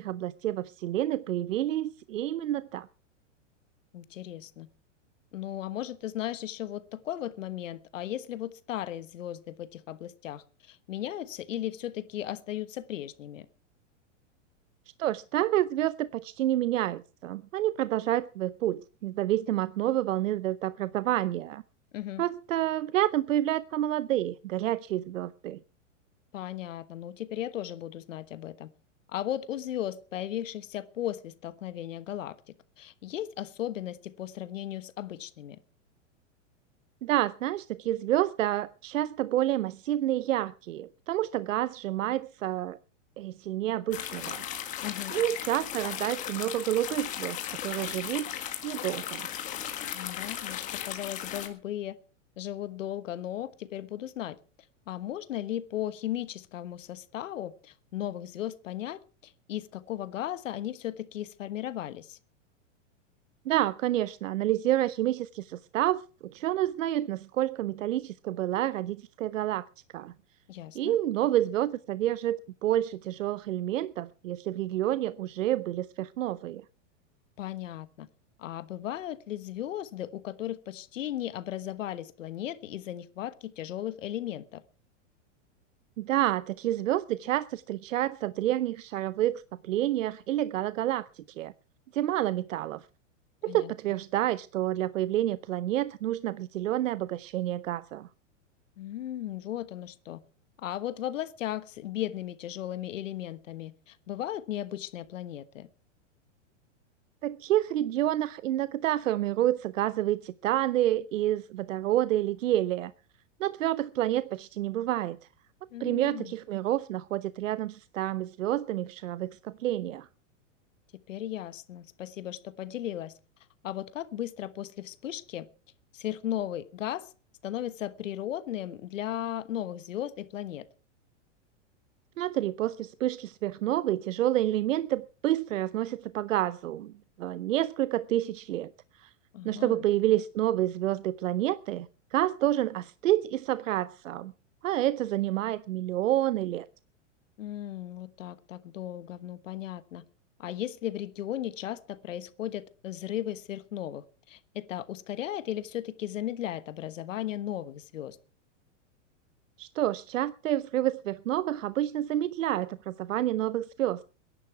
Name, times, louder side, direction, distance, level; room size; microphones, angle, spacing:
voice 1, 0.0-2.9 15.0-21.6 22.2-25.6 37.0-42.8 43.2-44.5 45.1-47.4 47.6-49.3 63.5-69.7 69.9-70.1 70.7-76.6 86.0-91.5 91.9-92.9 93.4-98.1 107.2-112.9 113.4-115.2 115.8-120.1 132.2-136.9 137.2-138.7 139.0-139.1 139.4-144.3 144.6-146.7 159.6-164.0, right 13 dB, 90° right, 0.7 m, -29 dB
voice 2, 3.9-4.7 5.3-13.5 21.9-22.2 26.3-28.7 29.1-32.4 32.8-35.6 44.8-45.1 49.9-52.0 52.4-54.4 54.9-62.2 70.5-71.0 77.4-78.1 78.4-84.6 93.5-93.7 98.8-100.2 100.6-105.7 115.7-116.3 121.1-123.1 123.6-125.5 125.9-127.1 127.4-130.7 139.3-139.8 147.4-150.0 150.4-158.2, left 12 dB, 85° left, 1.4 m, -36 dB
sound 1, 43.9-51.5, left 10 dB, 20° left, 1.7 m, -36 dB
21.5 x 11.0 x 4.6 m
supercardioid pair, 165°, 37 cm